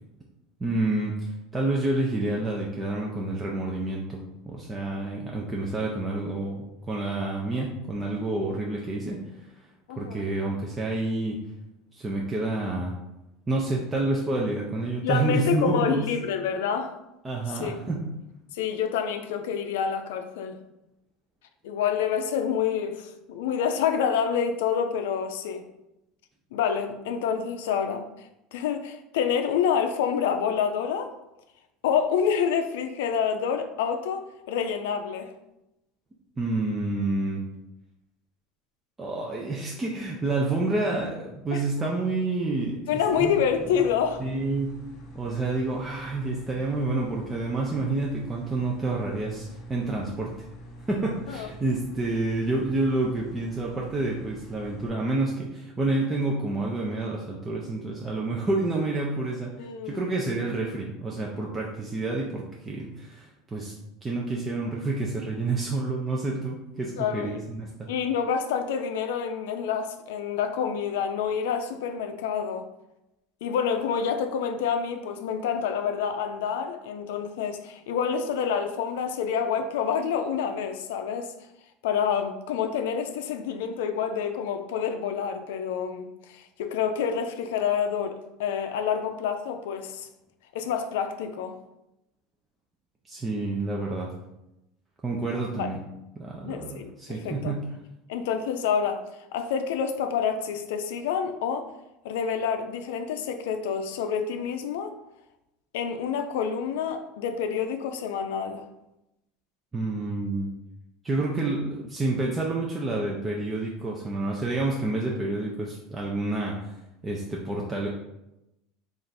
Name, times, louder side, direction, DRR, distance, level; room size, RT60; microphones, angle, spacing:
voice 1, 0.6-9.2 10.0-11.4 11.9-13.0 13.5-16.1 17.2-18.0 36.4-37.4 39.0-43.3 44.2-44.7 45.1-50.3 50.9-63.7 64.0-67.7 93.0-94.1 95.0-95.8 96.2-97.6 109.7-110.5 111.0-116.6 117.0-117.9, right 2 dB, 15° right, -2 dB, 0.5 m, -29 dB
voice 2, 9.9-10.3 15.0-17.0 17.5-17.7 18.5-20.6 21.6-25.7 26.5-31.1 31.8-35.3 41.5-41.6 42.9-44.2 51.3-51.5 59.6-60.1 67.0-67.4 67.9-72.7 73.4-81.3 81.8-90.1 90.5-91.6 95.6-95.7 96.4-97.5 98.1-99.0 99.3-101.7 102.0-104.9 105.7-108.7, left 7 dB, 90° left, 7 dB, 0.4 m, -28 dB
sound 1, 43.1-54.9, right 1 dB, 50° left, 0.9 m, -45 dB
3.3 x 2.5 x 4.0 m, 0.90 s
supercardioid pair, 130°, 0 cm